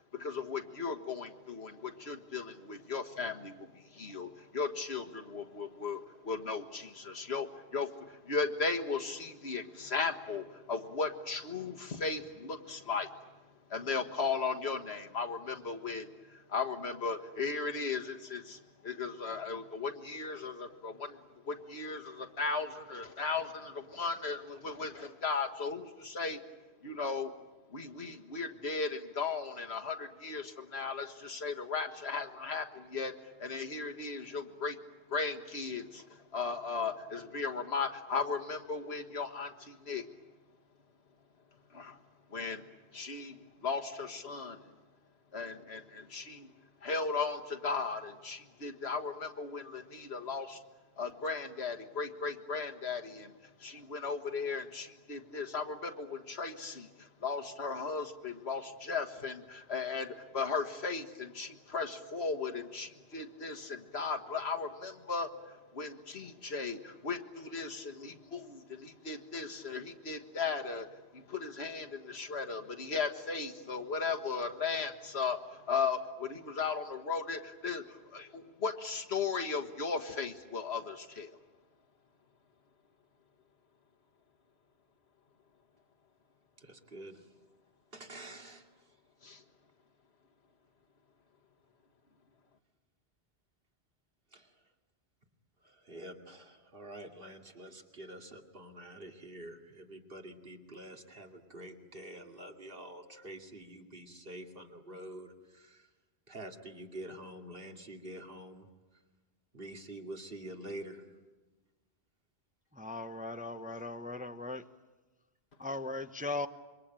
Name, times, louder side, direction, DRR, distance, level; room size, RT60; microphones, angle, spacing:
voice 1, 0.1-13.1 13.7-21.2 21.5-26.4 26.8-27.3 27.7-34.8 35.1-40.1 41.7-42.0 42.3-42.7 42.9-44.7 45.3-46.5 46.8-50.6 51.0-53.3 53.6-81.3 89.2-89.4, left 4 dB, 75° left, 5 dB, 1.8 m, -36 dB
voice 2, 86.6-87.3 87.9-88.9 94.3-94.6 95.6-105.9 106.3-108.7 109.5-111.0, right 1 dB, 60° right, 3 dB, 2.7 m, -47 dB
voice 3, 112.8-114.6 115.6-116.5, left 2 dB, 10° right, 8 dB, 0.7 m, -38 dB
26.5 x 23.5 x 8.9 m, 1.2 s
omnidirectional pair, 1.1 m